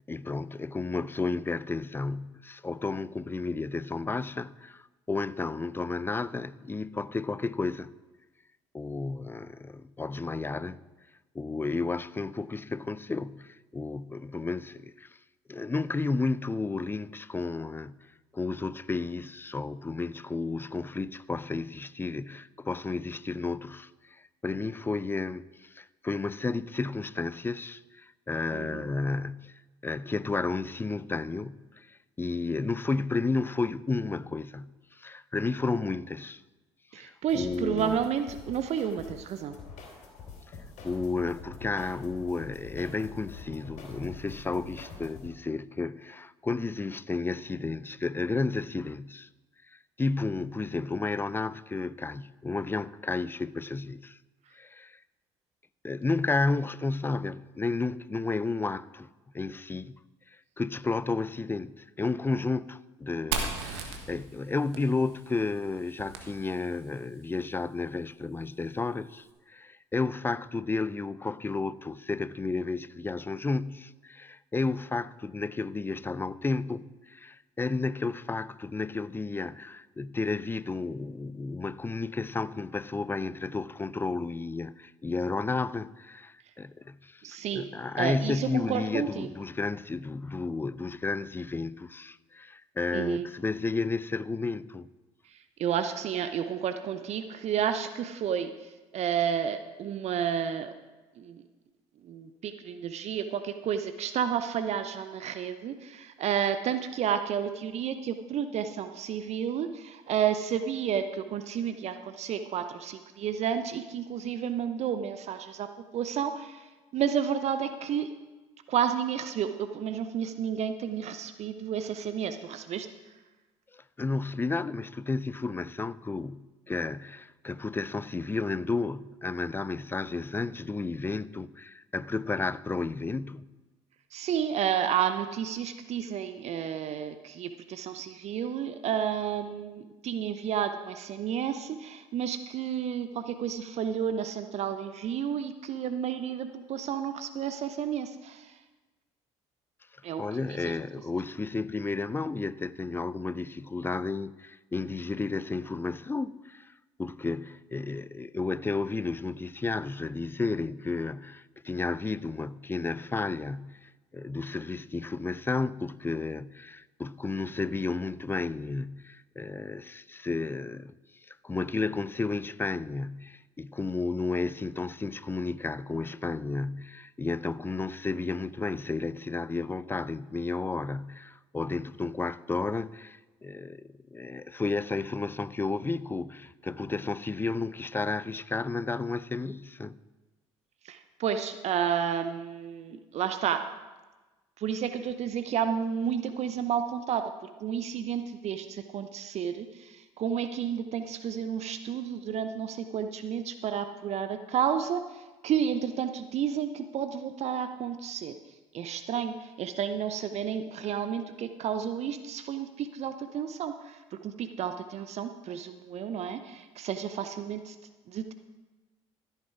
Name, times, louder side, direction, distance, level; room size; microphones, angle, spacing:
voice 1, 0.1-7.9 8.7-10.8 11.3-15.2 15.5-18.1 18.3-36.4 36.9-38.0 40.5-40.6 40.8-49.3 49.7-54.2 54.5-55.0 55.8-59.1 59.3-60.0 60.3-87.2 87.5-94.9 123.7-133.6 150.2-156.7 157.0-170.9 171.2-190.0, left 3 dB, 15° left, 0.4 m, -32 dB
voice 2, 28.5-28.8 36.9-39.6 87.2-87.6 88.0-89.3 92.9-93.3 95.6-98.5 98.9-100.7 101.2-101.4 102.0-116.6 116.9-118.1 118.7-122.9 134.1-148.5 150.0-150.2 150.6-150.7 190.8-193.6 194.6-197.2 197.6-208.3 208.7-217.8 218.1-218.3, right 8 dB, 50° right, 0.7 m, -31 dB
sound 1, 37.3-45.3, left 4 dB, 55° left, 3.1 m, -45 dB
Fire, 63.3-67.0, right 4 dB, 75° right, 1.5 m, -37 dB
14.0 x 8.2 x 4.8 m
figure-of-eight pair, 55°, 14 cm